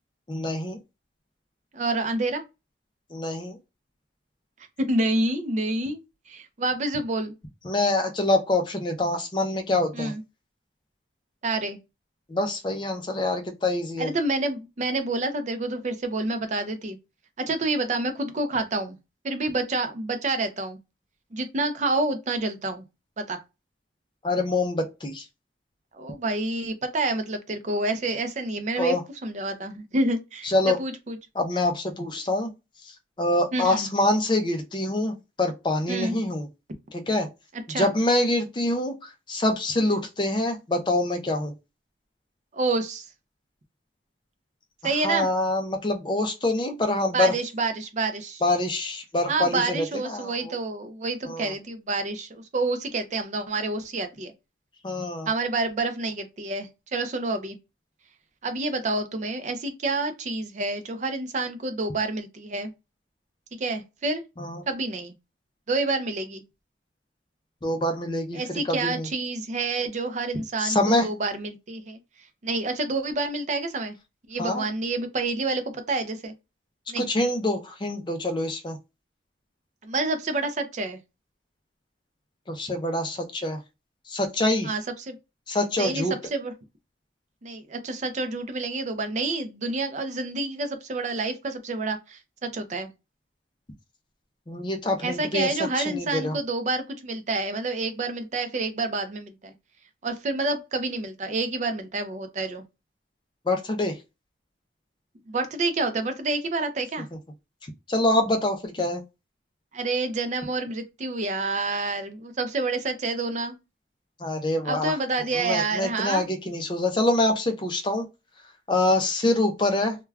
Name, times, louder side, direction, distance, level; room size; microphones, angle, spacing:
voice 1, 0.3-0.8 3.1-3.6 7.6-10.1 12.3-14.1 24.2-25.3 28.8-29.0 30.4-30.8 31.4-32.5 33.2-36.5 36.9-37.3 37.7-41.5 45.0-47.3 48.4-50.6 51.3-51.5 54.8-55.3 64.4-64.6 67.6-68.4 68.7-69.1 70.6-71.1 74.4-74.7 77.0-78.8 82.5-83.6 84.1-84.7 85.5-86.1 94.5-95.5 95.8-96.3 103.5-104.0 107.9-109.0 114.2-114.9 115.3-118.0 118.7-120.0, left 2 dB, 25° left, 0.4 m, -25 dB
voice 2, 1.7-2.4 4.8-6.0 6.3-7.3 9.9-10.2 11.4-11.8 14.0-17.0 17.4-19.0 19.2-20.8 21.3-22.8 23.2-23.4 25.9-29.0 29.2-31.2 33.5-33.9 35.9-36.2 37.7-37.9 42.5-43.1 44.8-45.3 47.1-48.4 49.3-54.3 55.3-57.6 58.4-62.7 63.6-64.2 64.7-65.1 65.7-66.4 68.3-74.0 74.3-76.3 76.9-77.0 79.8-81.0 84.6-85.2 85.8-86.0 86.3-86.5 87.4-92.9 95.0-99.5 100.0-102.6 105.3-107.1 109.7-113.6 114.6-116.3, right 2 dB, 40° right, 0.4 m, -28 dB
2.2 x 2.2 x 3.2 m
head